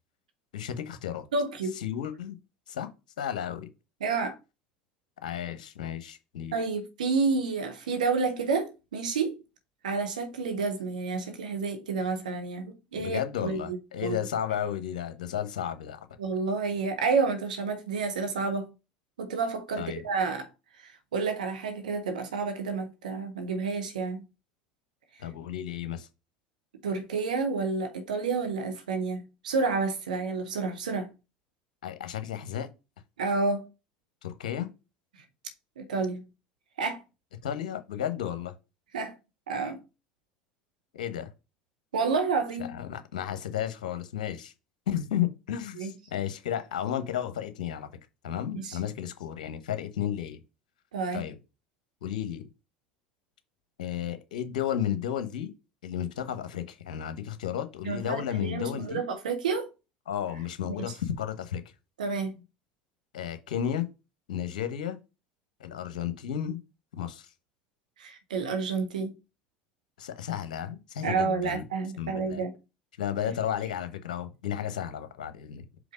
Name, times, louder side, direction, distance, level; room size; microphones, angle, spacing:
voice 1, 0.5-1.2 1.8-2.4 2.7-2.9 3.2-3.7 5.2-6.5 12.9-16.0 19.8-20.0 25.2-26.1 31.8-32.7 34.2-34.7 37.4-38.5 40.9-41.3 42.6-44.5 44.9-47.9 48.2-50.4 51.1-51.3 52.0-52.4 53.8-55.5 55.8-59.0 60.1-61.6 63.1-63.9 64.3-65.0 65.6-66.6 66.9-67.3 70.0-71.6 72.0-72.4 73.0-75.6, left 10 dB, 75° left, 0.9 m, -33 dB
voice 2, 1.3-1.8 4.0-4.4 6.5-9.4 9.8-14.2 16.2-18.7 19.2-20.5 20.8-24.2 26.8-31.1 33.2-33.7 35.8-36.2 36.8-37.0 38.9-39.1 39.5-39.8 41.9-42.7 45.8-45.9 48.5-48.8 50.9-51.2 57.8-59.7 60.7-60.8 62.0-62.3 68.0-69.1 71.0-72.5 73.3-73.4, right 4 dB, 80° right, 1.0 m, -30 dB
5.1 x 4.2 x 5.1 m
hypercardioid pair, 70°, 4 cm